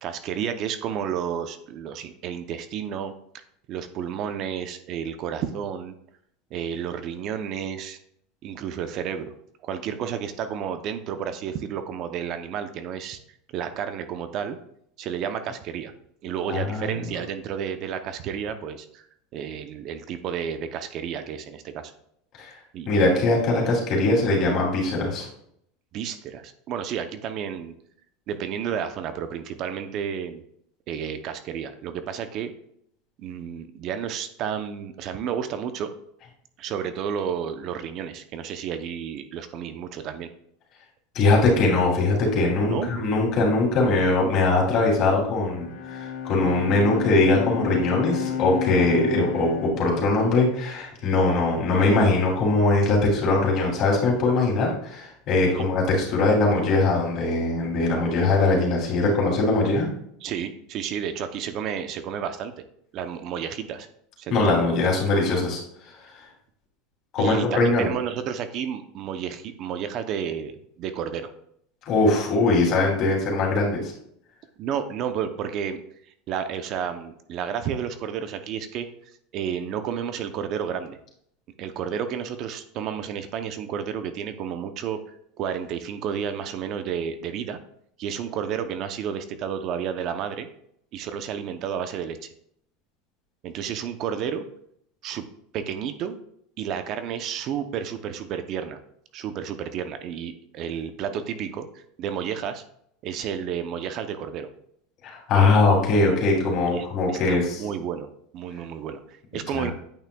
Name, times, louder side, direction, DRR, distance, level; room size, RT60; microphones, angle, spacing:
voice 1, 0.0-3.4 3.7-6.0 6.5-8.0 8.4-9.3 9.6-13.2 13.5-14.6 15.0-15.9 16.2-19.0 19.3-21.9 22.7-22.9 25.9-27.7 28.3-30.4 30.9-32.5 33.2-35.9 36.6-40.3 42.6-42.9 48.9-49.1 55.5-55.7 60.2-62.6 62.9-63.9 64.2-64.7 67.2-71.3 74.6-75.8 76.3-78.9 79.3-81.0 81.6-87.6 88.0-90.5 90.9-92.3 93.4-94.5 95.0-95.3 95.5-96.2 96.6-98.8 99.1-102.6 103.0-104.5 106.7-108.1 108.3-109.7, right 8 dB, 50° right, 9 dB, 0.6 m, -31 dB
voice 2, 16.5-17.0 22.4-22.5 22.9-25.3 41.1-59.9 64.3-65.6 67.1-67.9 71.8-73.9 105.0-107.6 109.5-109.7, left 2 dB, 45° left, -1 dB, 2.8 m, -21 dB
Bowed string instrument, 45.4-50.8, left 8 dB, 65° left, 2.0 m, -31 dB
8.6 x 5.8 x 2.3 m, 0.70 s
supercardioid pair, 125°, 0 cm